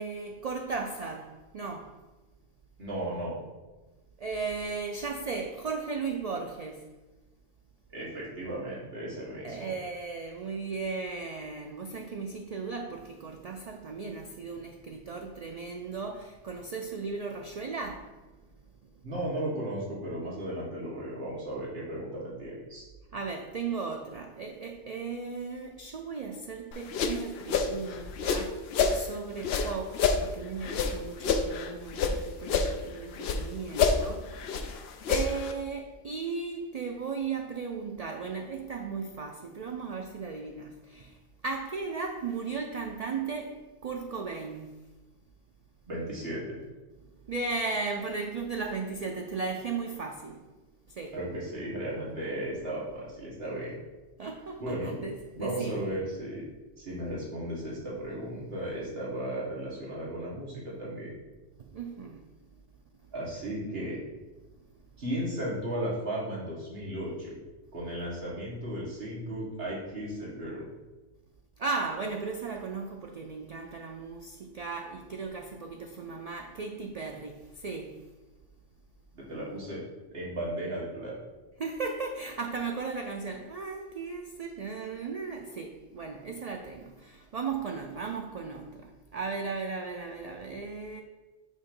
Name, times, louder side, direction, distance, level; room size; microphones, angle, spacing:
voice 1, 0.0-2.0 4.2-6.9 9.4-18.1 23.1-34.4 35.1-41.2 41.4-44.7 47.3-50.4 50.9-51.2 54.2-55.9 61.6-62.3 71.6-78.1 81.6-91.0, right 4 dB, 85° right, 0.3 m, -36 dB
voice 2, 2.8-3.4 7.9-9.7 19.0-22.8 45.9-46.6 51.1-53.8 54.6-54.9 55.4-56.5 56.8-61.1 63.1-64.0 65.0-67.3 67.7-70.7 79.1-79.8 80.1-81.2, right 1 dB, 55° right, 1.9 m, -35 dB
sound 1, 26.7-29.0 29.4-32.2 32.4-33.4 33.7-35.5, left 5 dB, 65° left, 0.7 m, -28 dB
6.3 x 2.9 x 5.3 m
omnidirectional pair, 1.2 m